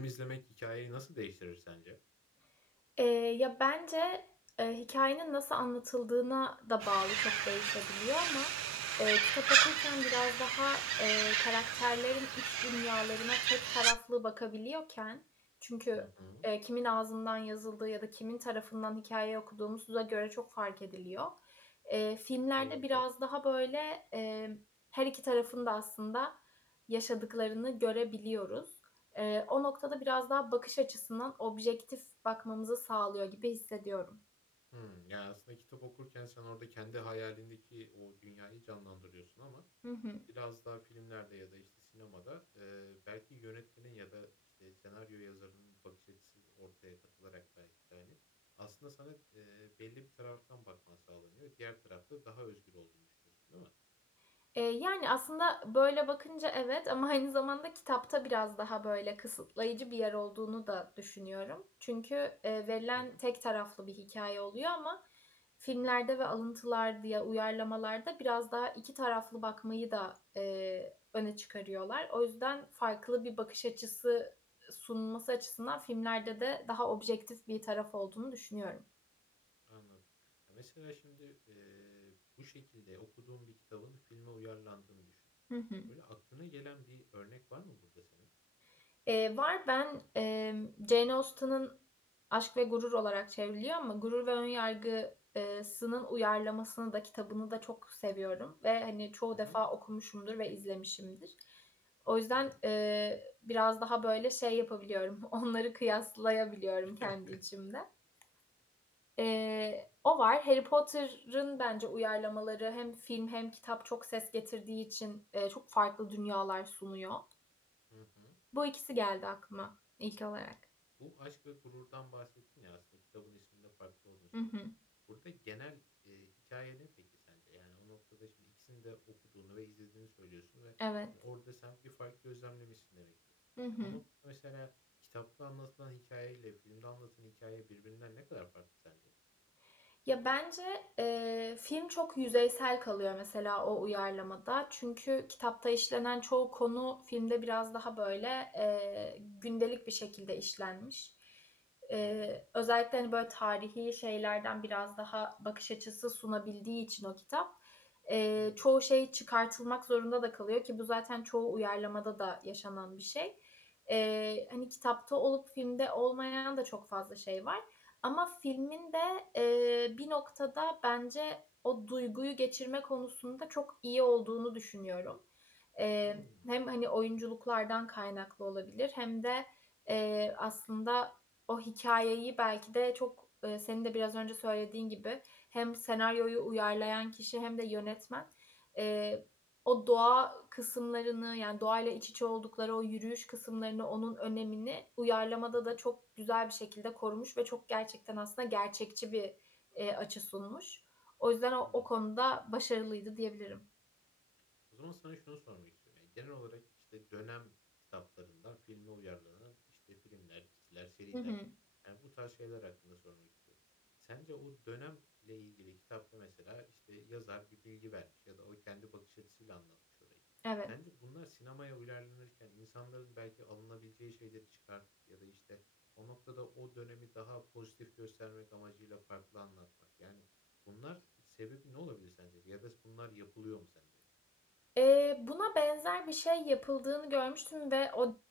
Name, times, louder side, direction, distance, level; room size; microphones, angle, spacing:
voice 1, 0.0-2.0 15.9-16.5 22.6-23.0 34.7-39.6 40.3-44.3 44.6-45.9 46.2-48.2 48.6-53.1 53.5-53.7 62.9-63.2 79.7-80.0 80.5-85.2 85.9-88.3 99.3-99.6 102.3-102.5 107.0-107.4 117.9-118.4 121.0-122.3 122.6-122.8 123.1-124.3 125.1-126.9 127.3-130.7 131.1-133.1 133.7-134.7 135.1-139.1 152.0-152.3 158.4-158.6 176.0-176.5 195.7-195.8 201.6-201.9 204.7-206.6 206.9-207.5 207.9-210.5 210.7-211.3 211.8-213.3 214.1-219.8 220.7-224.8 225.1-225.6 226.0-229.7 230.0-230.2 230.7-233.9, left 2 dB, 65° left, 0.6 m, -52 dB
voice 2, 3.0-4.3 4.6-8.5 9.0-15.2 15.6-16.0 16.4-24.6 24.9-26.4 26.9-28.7 29.1-34.2 39.8-40.2 54.5-65.0 65.6-74.3 74.6-78.8 85.5-85.9 89.1-91.8 92.3-101.6 102.1-107.9 109.2-117.2 118.5-119.7 120.0-120.5 124.3-124.7 130.8-131.1 133.6-134.0 140.1-151.5 151.8-167.7 168.0-175.2 175.7-179.5 179.9-181.1 181.5-183.1 183.4-188.3 188.7-189.2 189.7-199.3 199.7-200.8 201.2-203.6 211.1-211.5 220.4-220.7 234.8-238.1, left 2 dB, 10° left, 0.4 m, -36 dB
sound 1, 6.8-13.9, right 10 dB, 85° right, 0.3 m, -33 dB
3.6 x 2.4 x 4.5 m
head